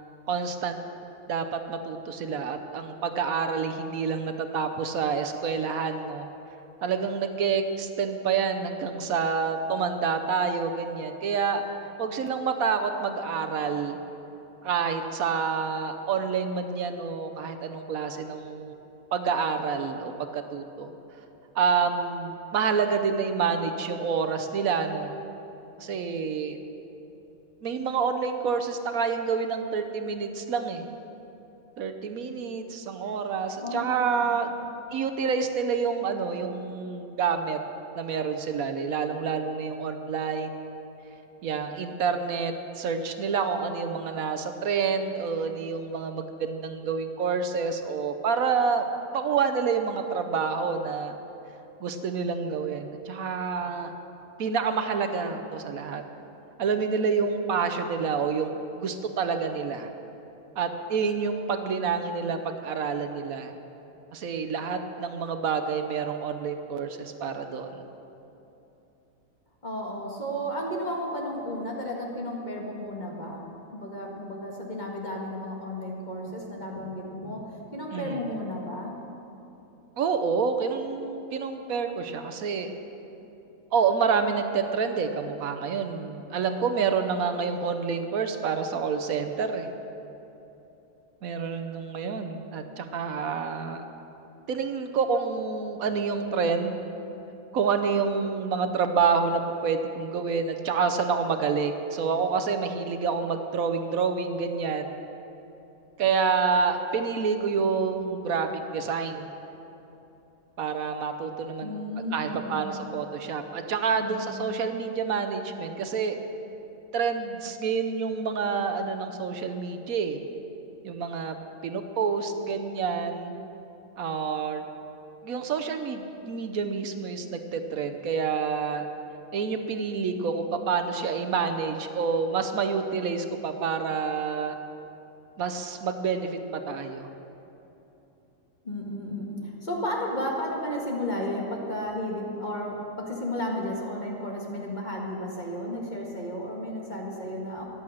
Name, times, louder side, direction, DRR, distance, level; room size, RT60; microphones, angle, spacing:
voice 1, 0.3-0.8 1.3-6.3 6.8-11.6 12.0-14.0 14.6-18.7 19.1-20.9 21.5-25.1 25.8-26.6 27.6-30.8 31.8-34.5 34.9-37.6 38.0-40.5 41.4-48.9 49.1-51.1 51.8-53.9 54.4-56.0 56.6-58.5 58.8-59.9 60.6-63.5 64.1-67.8 77.9-78.2 80.0-82.7 83.7-89.7 91.2-93.8 94.5-96.9 97.5-104.9 106.0-109.3 110.6-111.8 112.1-116.2 116.9-120.2 120.8-121.4 121.6-123.3 124.0-124.6 125.2-128.9 129.3-134.6 135.4-137.1, right 5 dB, 75° right, 7 dB, 1.2 m, -28 dB
voice 2, 34.2-34.7 69.6-73.4 73.7-79.0 111.6-112.7 114.0-114.4 138.6-147.6, equal, 30° left, -2 dB, 1.9 m, -33 dB
14.5 x 10.5 x 6.3 m, 3.0 s
omnidirectional pair, 1.5 m